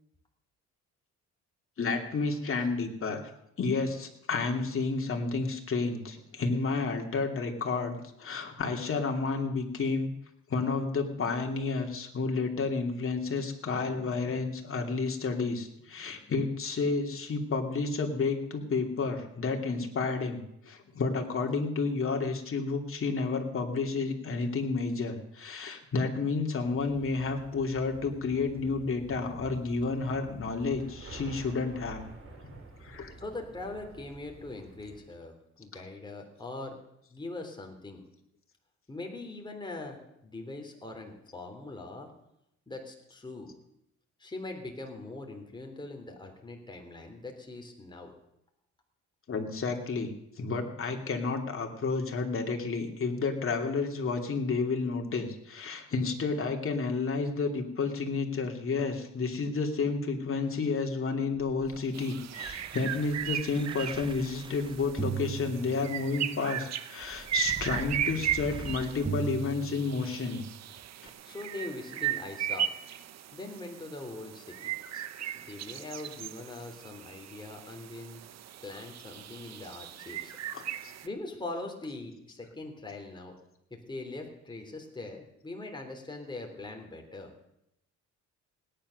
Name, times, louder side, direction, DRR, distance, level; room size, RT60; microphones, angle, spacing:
voice 1, 1.8-3.3 3.6-10.1 10.5-32.0 32.8-33.1 49.3-50.1 50.4-70.4 74.9-75.0 80.5-80.9, left 4 dB, 45° left, 3 dB, 2.8 m, -31 dB
sound 1, 26.6-35.0, right 2 dB, 45° right, 5.5 m, -49 dB
voice 2, 33.2-36.8 37.1-38.0 38.9-40.0 40.2-42.1 42.7-43.5 44.2-48.1 71.2-72.7 73.3-74.7 75.3-78.2 78.6-80.3 81.0-83.3 83.9-87.3, left 2 dB, 15° left, 2 dB, 3.4 m, -42 dB
sound 2, 61.3-66.3 67.0-70.3 71.1-71.2, right 7 dB, 15° right, 0.7 m, -40 dB
sound 3, 61.9-81.1, right 10 dB, 60° right, 0.8 m, -37 dB
17.5 x 10.5 x 6.6 m, 0.79 s
cardioid pair, 90°, 30 cm